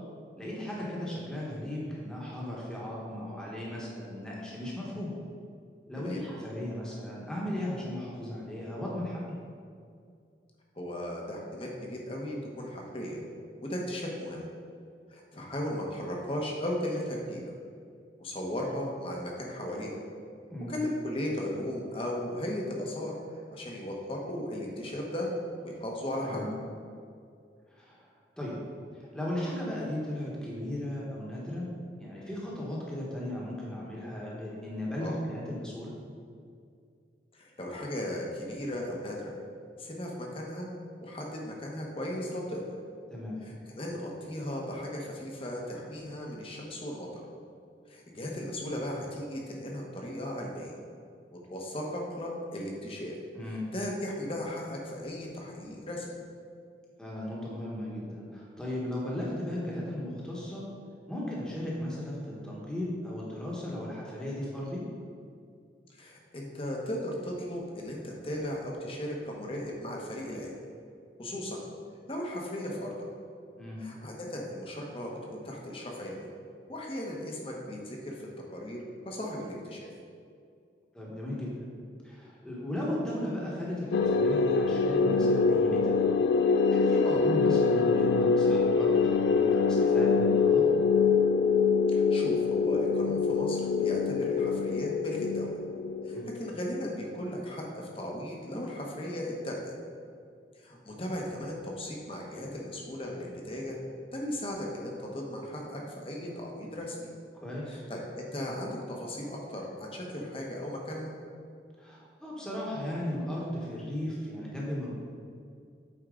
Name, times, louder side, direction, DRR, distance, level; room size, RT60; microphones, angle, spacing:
voice 1, 0.4-5.1 5.9-9.4 20.5-20.8 26.2-26.5 27.7-28.1 28.4-28.6 28.9-31.7 32.0-35.9 43.1-43.4 53.3-53.6 57.0-60.7 61.1-64.8 73.6-73.8 80.9-81.7 82.0-86.0 86.4-90.7 96.1-96.3 107.4-107.8 111.8-114.9, left 1 dB, 5° left, -5 dB, 1.2 m, -36 dB
voice 2, 10.8-13.2 13.6-14.5 15.1-17.4 18.2-20.0 20.7-23.1 23.5-25.3 25.6-26.4 35.0-35.1 37.3-39.3 39.8-40.7 41.0-42.6 43.4-47.2 47.9-50.8 51.3-53.2 53.7-56.2 64.6-64.7 65.9-70.5 71.2-71.6 72.1-72.9 73.8-76.3 76.7-78.8 79.0-79.9 87.0-87.2 91.9-95.5 96.0-99.7 100.6-103.8 104.1-107.1 107.7-111.1, left 1 dB, 30° left, -1 dB, 1.0 m, -36 dB
sound 1, 83.9-96.7, left 5 dB, 80° left, 0.4 m, -25 dB
8.4 x 4.5 x 3.7 m, 2.3 s
head